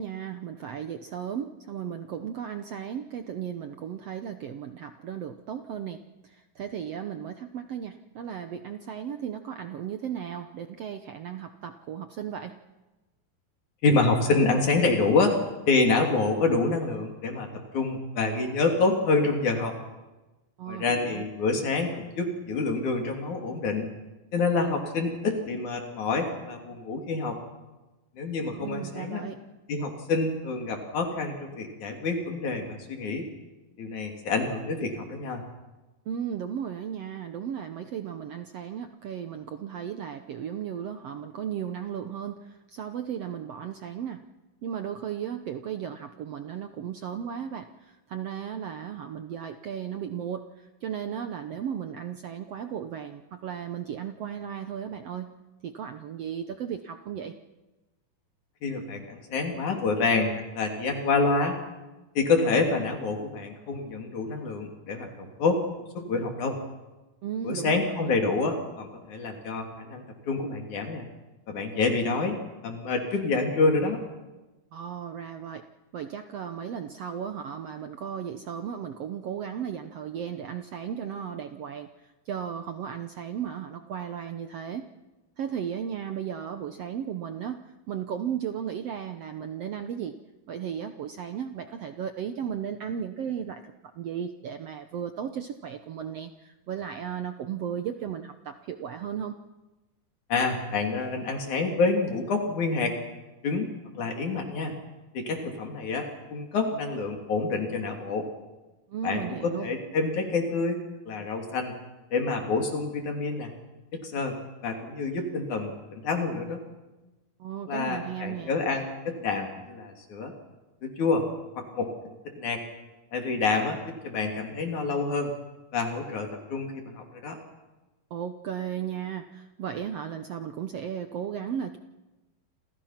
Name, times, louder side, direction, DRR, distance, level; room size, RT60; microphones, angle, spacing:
voice 1, 0.0-12.5 20.6-21.3 28.6-29.4 36.1-44.2 44.6-55.3 55.6-57.3 67.2-68.2 74.7-75.6 75.9-81.9 82.3-84.8 85.4-90.2 90.5-99.4 108.9-109.7 117.4-118.5 128.1-131.8, right 8 dB, 70° right, 8 dB, 1.5 m, -35 dB
voice 2, 13.8-15.4 15.7-19.8 20.7-23.9 24.3-27.4 28.2-29.3 29.7-33.3 33.8-35.4 58.6-61.6 62.2-65.6 65.9-66.6 67.4-71.1 71.5-72.4 72.6-74.0 100.3-102.9 103.4-103.7 104.0-104.7 105.1-108.3 109.0-111.7 112.1-113.5 113.9-114.3 114.6-116.6 117.7-120.3 120.8-121.3 121.6-121.9 122.3-122.6 123.1-125.3 125.7-127.4, left 3 dB, 60° left, 3 dB, 4.3 m, -27 dB
29.0 x 28.0 x 5.9 m, 1.1 s
omnidirectional pair, 4.0 m